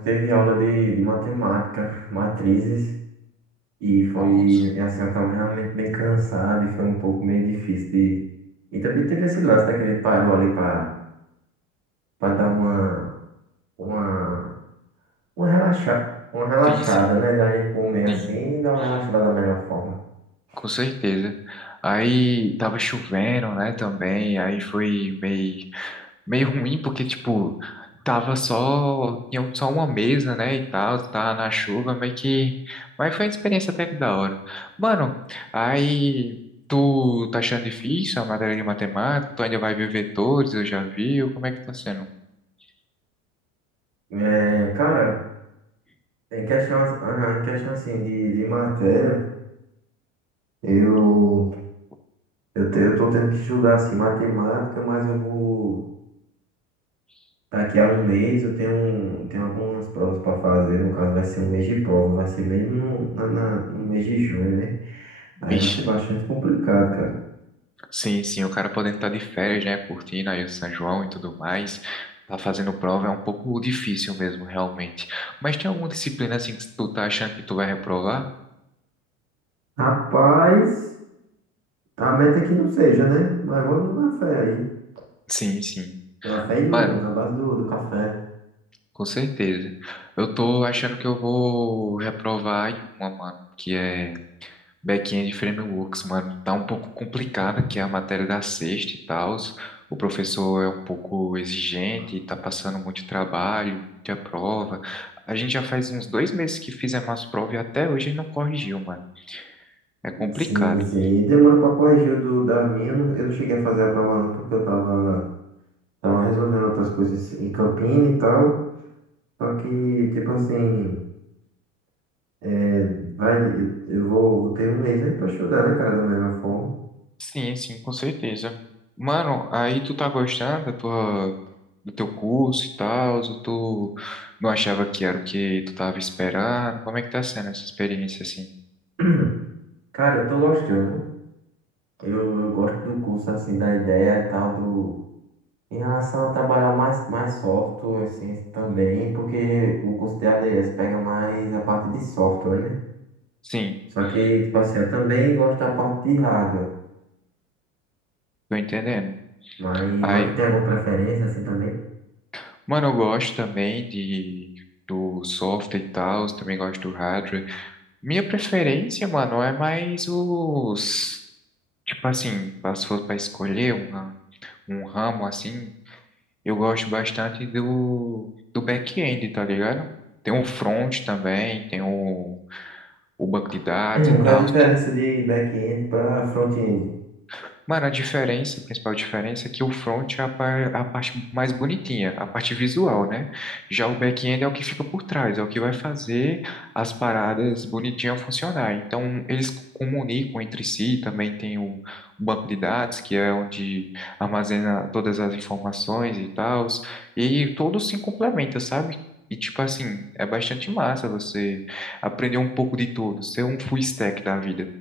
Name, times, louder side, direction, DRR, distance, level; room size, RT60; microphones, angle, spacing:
voice 1, 0.0-2.9 3.8-8.2 8.7-10.9 12.2-13.1 13.8-14.5 15.4-16.0 16.3-19.9 44.1-45.2 46.3-49.2 50.6-51.5 52.5-55.8 57.5-67.1 79.8-80.7 82.0-84.6 86.2-88.1 110.2-115.2 116.0-118.5 119.4-121.0 122.4-126.7 139.0-139.3 140.0-141.0 142.0-145.0 145.7-152.7 154.0-156.7 159.6-161.7 183.9-186.9, right 2 dB, 70° right, -3 dB, 2.8 m, -21 dB
voice 2, 4.1-4.6 16.7-17.1 18.1-18.3 18.8-18.9 20.6-36.4 36.7-42.1 65.5-65.8 67.9-78.3 85.3-87.0 89.0-94.6 94.8-109.6 110.0-110.8 127.2-128.6 129.0-131.4 132.0-138.5 153.4-153.7 154.2-154.3 158.5-159.1 159.4-160.3 162.3-164.5 164.9-167.8 168.0-171.2 171.9-174.1 174.4-176.0 176.5-178.3 178.5-179.9 180.2-182.9 183.2-184.0 184.3-184.8 187.3-199.5 199.8-209.0 209.4-214.7, left 1 dB, ahead, 5 dB, 0.6 m, -25 dB
9.4 x 5.3 x 2.7 m, 0.82 s
hypercardioid pair, 85°, 40 cm